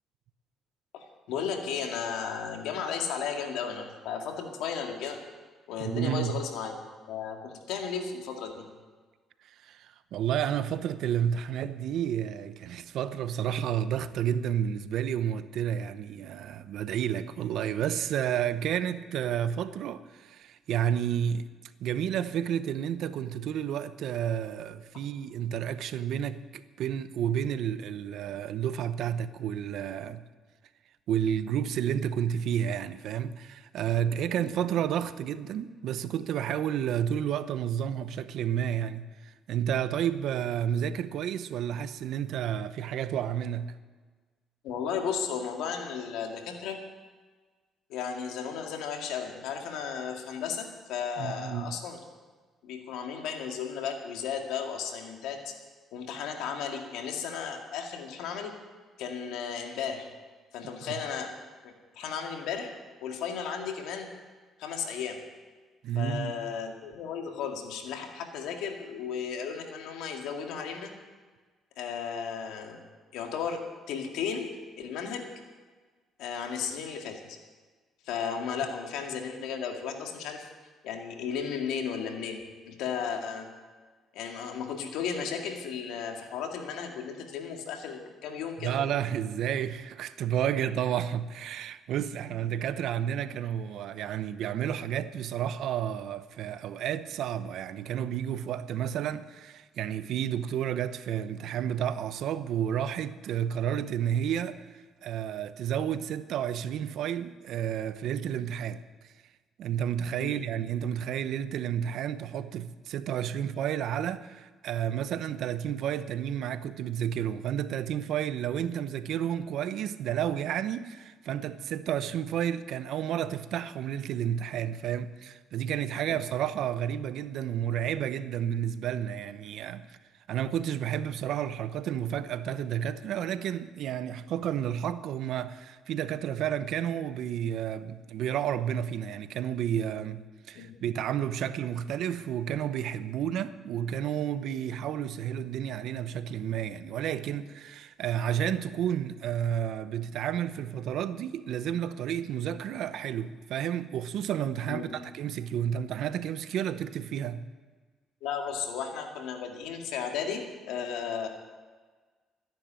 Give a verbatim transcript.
بقول لك ايه، انا الجامعه دايسه عليا جامد قوي. انا في فتره فاينل وكده، والدنيا بايظه خالص معايا. كنت بتعمل ايه في الفتره دي؟ والله أنا فترة الامتحانات دي آه، كانت فترة بصراحة ضغطة جدا بالنسبة لي وموترة يعني آه، بدعي لك والله. بس آه، كانت آه، فترة يعني جميلة في فكرة إن أنت كنت طول الوقت آه، في انتراكشن بينك بين وبين ال- ال- آه، الدفعة بتاعتك وال والجروبس اللي انت كنت فيها يعني فاهم. آه، هي كانت فترة ضغط جدا بس كنت بحاول آه، طول الوقت انظمها بشكل ما يعني. انت طيب آه، مذاكر كويس ولا حاسس ان انت في حاجات واقعة منك؟ والله بص، هو موضوع ان الدكاتره يعني زنونا زنه وحشه قوي. عارف انا في هندسه مم. فاصلا بيكونوا عاملين بقى ينزلوا لنا بقى كويزات بقى واسايمنتات وامتحانات عملي. يعني لسه انا اخر امتحان عملي كان آه، امبارح. فانت متخيل انا امتحان عملي امبارح والفاينل عندي كمان خمس ايام. مم. فالدنيا بايظه خالص، مش ملاحق حتى اذاكر. وقالوا لنا كمان ان هم يزودوا علينا آه يعتبر تلتين المنهج آه عن السنين اللي فاتت. فهم لا، هم فعلا زنقنا جامد قوي. الواحد اصلا مش عارف يعني يلم منين ولا منين. انت يعني ما ما كنتش بتواجه مشاكل في ال- في حوارات المنهج وان انت تلمه في اخر كام يوم لا كده؟ لا ازاي كنت بواجه طبعا. بص احنا الدكاترة عندنا كانوا يعني بيعملوا حاجات بصراحة في اوقات صعبة، يعني كانوا بيجوا في وقت مثلا. يعني في دكتورة جت في امتحان بتاع اعصاب وراحت قررت ان هي آه، تزود ستة وعشرين فايل آه، في ليلة الامتحان. انت متخيل؟ مم. يعني انت متخيل ليلة الامتحان تحط في ستة وعشرين فايل على آه مثلا تلاتين فايل تانيين معاك كنت بتذاكرهم. فانت ال تلاتين فايل لو انت مذاكرهم كويس ده لو يعني، فانت ال ستة وعشرين فايل كان اول مرة تفتحهم ليلة الامتحان فاهم. فدي كانت حاجة مم. بصراحة غريبة جدا ومرعبة جدا بالنسبة لنا يعني آه، انا ما كنتش بحب بصراحة الحركات المفاجئة بتاعت الدكاترة، ولكن يعني احقاقا للحق هم في دكاترة فعلا كانوا بي بيراعوا ربنا فينا، يعني كانوا بي بيتعاملوا بشكل مختلف وكانوا بيحبونا وكانوا بيحاولوا يسهلوا الدنيا علينا بشكل ما يعني. ولكن آه، عشان تكون آه، بتتعامل في الفترات دي لازم لك طريقة مذاكرة حلو فاهم، وخصوصا لو الامتحانات مم. بتاعتك ام سي كيو. انت امتحاناتك ام سي كيو ولا بتكتب فيها؟ لا بص، هو احنا كنا بادئين في اعدادي آه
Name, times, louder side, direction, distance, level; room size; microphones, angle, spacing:
voice 1, 0.9-5.2 5.7-6.8 7.1-8.7 34.3-34.6 44.6-46.8 47.9-52.0 52.6-55.5 55.9-58.5 59.0-60.1 60.5-61.3 61.6-62.7 63.0-64.1 64.6-65.3 66.0-70.9 71.8-72.8 73.1-75.3 76.2-77.4 78.1-80.5 80.8-83.5 84.1-88.8 110.2-110.4 126.1-126.2 140.5-140.8 154.7-154.9 158.2-161.3, left 7 dB, 85° left, 2.1 m, -34 dB
voice 2, 5.8-6.3 9.6-21.5 21.8-30.2 31.1-43.7 51.2-51.7 60.9-61.0 65.8-66.3 88.6-104.6 105.0-108.8 109.6-129.9 130.3-157.5, right 9 dB, 75° right, 0.8 m, -31 dB
13.5 x 10.5 x 8.9 m
cardioid pair, 80°, 0 cm